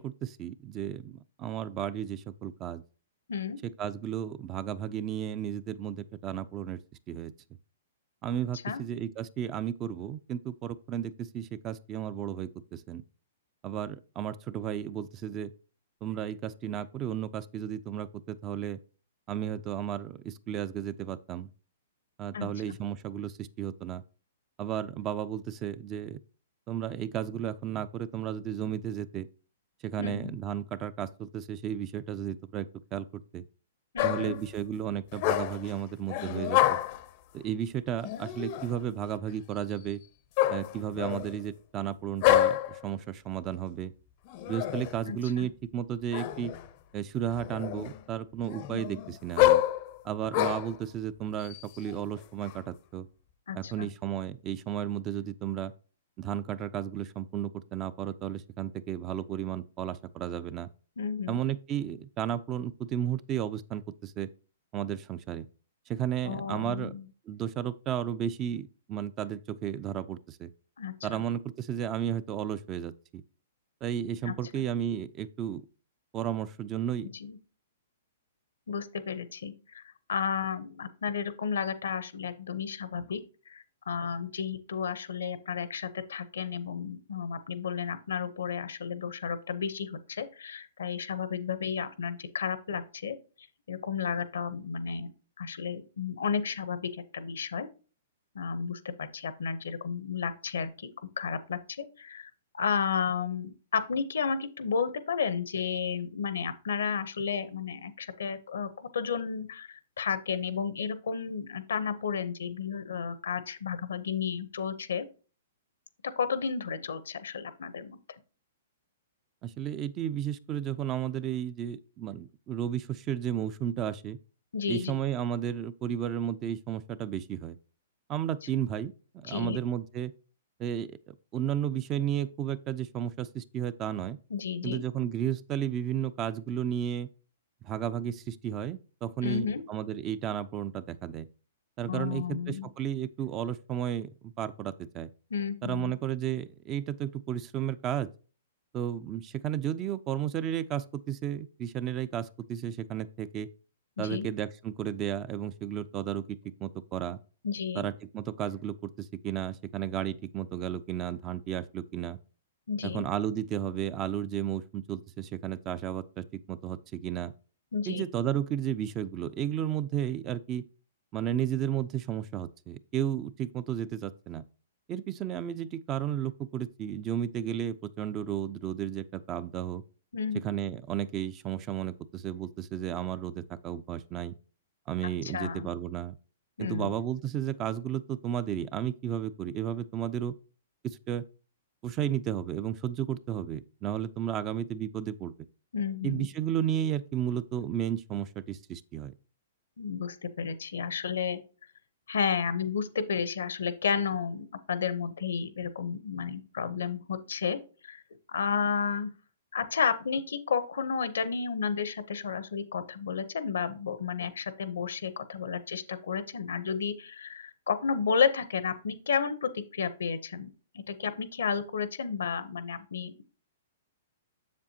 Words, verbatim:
করতেছি যে আমার বাড়ির যে সকল কাজ, হুম, সে কাজগুলো ভাগাভাগি নিয়ে নিজেদের মধ্যে একটা টানাপোড়েনের সৃষ্টি হয়েছে। আমি আচ্ছা। ভাবতেছি যে এই কাজটি আমি করব। কিন্তু পরক্ষণে দেখতেছি সে কাজটি আমার বড় ভাই করতেছেন। আবার আমার ছোট ভাই বলতেছে যে, "তোমরা এই কাজটি না করে অন্য কাজটি যদি তোমরা করতে তাহলে আমি হয়তো আমার স্কুলে আজকে যেতে পারতাম। আ তাহলে আচ্ছা। এই সমস্যাগুলো সৃষ্টি হতো না।" আবার বাবা বলতেছে যে, "তোমরা এই কাজগুলো এখন না করে তোমরা যদি জমিতে যেতে, সেখানে হুম, ধান কাটার কাজ চলতেছে সেই বিষয়টা যদি তোমরা একটু খেয়াল করতে, তাহলে বিষয়গুলো অনেকটা ভাগাভাগি আমাদের মধ্যে হয়ে যেত।" তো এই বিষয়টা আসলে কিভাবে ভাগাভাগি করা যাবে? অ্যা কিভাবে আমাদের এই যে টানাপোড়েনটা সমস্যার সমাধান হবে? গৃহস্থালী কাজগুলো আচ্ছা। নিয়ে ঠিকমতো যে একটি অ্যা সুরাহা টানবো, তার কোনো উপায়ই দেখতেছি না আমি। আবার মা বলতেছে যে, "তোমরা সকলেই অলস সময় কাটাচ্ছ। আচ্ছা। এখনই সময়। এই সময়ের মধ্যে যদি তোমরা ধান কাটার কাজগুলো সম্পূর্ণ করতে না পারো, তাহলে সেখান থেকে ভালো পরিমাণ ফল আশা করা যাবে না।" হুম, হুম। এমন একটি টানাপোড়েন প্রতি মুহূর্তেই অবস্থান করতেছে আমাদের সংসারে। সেখানে আমার ও! দোষারোপটা আরো বেশি মানে তাদের চোখে ধরা পড়তেছে। আচ্ছা, তারা মনে করতেছে যে আমি হয়তো অলস হয়ে যাচ্ছি। তাই এ আচ্ছা। সম্পর্কেই আমি একটু পরামর্শের জন্যই জি, বুঝতে পেরেছি। আ আপনার এরকম লাগাটা আসলে একদমই স্বাভাবিক। আ যেহেতু আসলে আপনারা একসাথে থাকেন এবং আ আপনি বললেন আপনার উপরে আসলে দোষারোপটা বেশি হচ্ছে। তাই স্বাভাবিকভাবেই আপনার যে খারাপ লাগছে, এরকম লাগাটা মানে আসলে উম অনেক স্বাভাবিক একটা বিষয়। আ বুঝতে পারছি আপনার যেরকম লাগছে আরকি, খুব খারাপ লাগছে। আম আপনি কি আমাকে একটু বলতে পারেন যে মানে আপনারা আসলে মানে একসাথে ক কতজন থাকেন? এবং এরকম আ টানাপোড়েন যে বিহ আ কাজ ভাগাভাগি নিয়ে চলছে, এটা কতদিন ধরে চলছে আসলে আপনাদের মধ্যে? আসলে এটি বিশেষ করে যখন আমাদের এই যে মান রবি শস্যের যে মৌসুমটা আসে, জি, এই জি। সময় আমাদের পরিবারের মধ্যে এই সমস্যাটা বেশি হয়। আমরা আচ্ছা। তিন ভাই। জি, আমাদের মধ্যে এ অন্যান্য বিষয় নিয়ে খুব একটা যে সমস্যার সৃষ্টি হয় তা নয়। জি, জি। কিন্তু যখন গৃহস্থালী বিভিন্ন কাজগুলো নিয়ে ভাগাভাগি সৃষ্টি হয়, তখনই হুম, হুম। আমাদের এই টানাপোড়েনটা দেখা দেয়। তার কারণ এই ক্ষেত্রে ও! সকলেই একটু অলস সময় পার করাতে চায়। হুম, তারা হুম। মনে করে যে এইটা তো একটু পরিশ্রমের কাজ। তো উম সেখানে যদিও কর্মচারীরাই কাজ করতিছে, কৃষানেরাই কাজ করতিছে সেখানে থেকে জি, তাদেরকে দেখশন করে দেয়া এবং সেগুলোর তদারকি ঠিকমতো করা। জি। তারা ঠিকমতো কাজগুলো করতেছে কিনা, সেখানে গাড়ি ঠিকমতো গেল কিনা, ধানটি আসলো কিনা। জি, এখন আলু দিতে হবে, আলুর যে মৌসুম চলতেছে সেখানে চাষাবাদটা ঠিকমতো হচ্ছে কিনা। এই জি। যে তদারকির যে বিষয়গুলো, এগুলোর মধ্যেই আরকি মানে নিজেদের মধ্যে সমস্যা হচ্ছে। কেউ ঠিকমতো যেতে চাচ্ছে না। এর পিছনে আমি যেটি কারণ লক্ষ্য করেছি, জমিতে গেলে প্রচন্ড রোদ, রোদের যে একটা তাপদাহ, হুম। সেখানে অনেকেই সমস্যা মনে করতেছে। বলতেছে যে, "আমার রোদে থাকা অভ্যাস নাই। আমি আচ্ছা। যেতে পারব না।" কিন্তু হুম। বাবা বলতেছে যে, "কাজগুলো তো তোমাদেরই। আমি কিভাবে করি? এভাবে তোমাদেরও কিছুটা পোষায় নিতে হবে এবং সহ্য করতে হবে। না হলে তোমরা আগামীতে বিপদে পড়বে।" হুম, এই হুম। বিষয়গুলো নিয়েই আরকি মূলত মেইন সমস্যাটির সৃষ্টি হয়। বুঝতে পেরেছি। আসলে হ্যাঁ, আমি বুঝতে পেরেছি আসলে কেন আপনাদের মধ্যেই এরকম মানে প্রবলেম হচ্ছে। আ আচ্ছা, আপনি কি কখনো এটা নিয়ে উনাদের সাথে সরাসরি কথা বলেছেন বা ব মানে একসাথে বসে কথা বলার চেষ্টা করেছেন? আর যদি কখনো বলে থাকেন আপনি কেমন প্রতিক্রিয়া পেয়েছেন? এটা কি আপনি খেয়াল করেছেন বা মানে আপনি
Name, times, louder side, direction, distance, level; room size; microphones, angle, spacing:
voice 1, 0.0-2.8 3.6-6.8 7.1-7.3 8.2-13.0 13.6-15.5 16.0-18.8 19.3-21.5 22.2-24.0 24.6-26.2 26.7-29.3 29.8-33.4 34.0-36.8 37.3-40.0 40.5-43.9 44.5-46.5 46.9-49.6 50.0-53.1 53.5-55.7 56.2-60.7 61.3-64.3 64.7-65.5 65.9-66.9 67.3-70.5 71.0-73.2 73.8-75.6 76.1-77.1 119.4-124.2 124.7-127.6 128.1-130.1 130.6-134.2 134.6-137.1 137.6-141.3 141.8-145.1 145.6-148.1 148.7-153.5 154.0-157.2 157.7-162.2 162.8-167.3 167.9-170.6 171.1-174.4 174.9-179.8 180.3-184.3 184.9-186.1 186.6-190.3 190.8-191.2 191.8-195.3 196.0-199.1, right 10 dB, 30° right, 0.4 m, -33 dB
voice 2, 3.3-3.6 8.6-8.8 22.3-22.5 30.0-30.4 33.9-34.4 45.1-45.5 53.5-53.9 61.0-61.4 66.2-67.1 70.8-71.2 74.2-74.6 77.0-77.4 78.7-79.8 80.1-93.2 93.7-95.1 95.4-97.7 98.3-100.9 101.2-115.1 116.0-118.0 124.5-124.9 129.3-129.6 134.3-134.8 139.2-139.6 141.9-142.7 145.3-145.9 154.0-154.3 157.4-157.8 162.7-163.0 167.7-168.0 180.1-180.4 185.2-185.7 186.6-186.9 195.7-196.3 199.8-201.4 202.1-208.0 208.3-209.1 209.5-223.2, left 6 dB, 80° left, 0.8 m, -32 dB
sound 1, 34.0-34.4 35.1-35.7 36.1-37.0 38.0-38.8 40.4-41.4 42.2-42.8 44.3-45.0 46.1-46.7 47.2-48.0 48.4-50.8 51.4-52.5, left 14 dB, 45° left, 0.5 m, -27 dB
7.3 x 7.0 x 2.8 m
hypercardioid pair, 135°, 0 cm